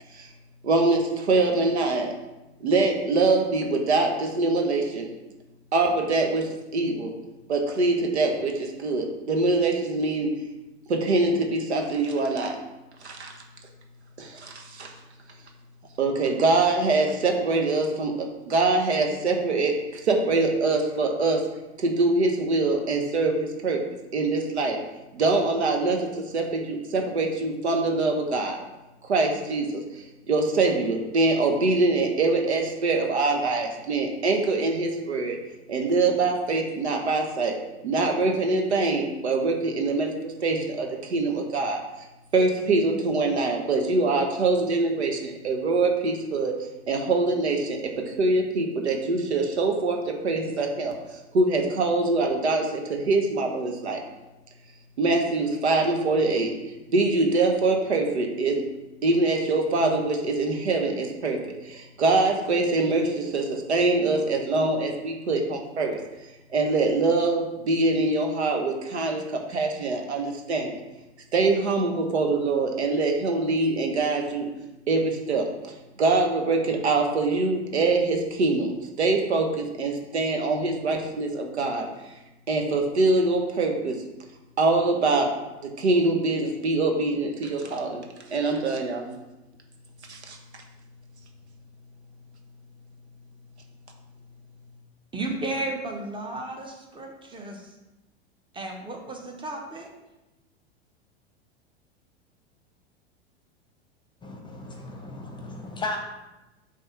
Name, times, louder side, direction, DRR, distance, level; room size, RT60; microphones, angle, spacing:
voice 1, 0.6-2.1 2.6-5.1 5.7-7.1 7.5-10.3 10.9-12.6 13.0-13.3 14.2-14.9 16.0-21.4 21.8-23.8 24.1-24.8 25.1-28.6 29.1-35.4 35.7-37.6 37.8-41.8 42.3-46.5 46.9-51.0 51.3-54.0 55.0-56.5 56.9-58.6 59.0-66.0 66.5-70.8 71.3-74.5 74.9-75.7 76.0-78.7 79.0-81.9 82.5-84.0 84.6-85.3 85.6-88.0 88.3-89.1 90.1-90.4, right 3 dB, 80° right, 3 dB, 1.2 m, -24 dB
voice 2, 95.1-97.8 98.5-99.9, right 2 dB, 15° right, 1 dB, 1.2 m, -33 dB
voice 3, 104.2-106.0, left 2 dB, 15° left, 2 dB, 1.1 m, -35 dB
5.4 x 3.6 x 5.7 m, 1.0 s
hypercardioid pair, 90°, 33 cm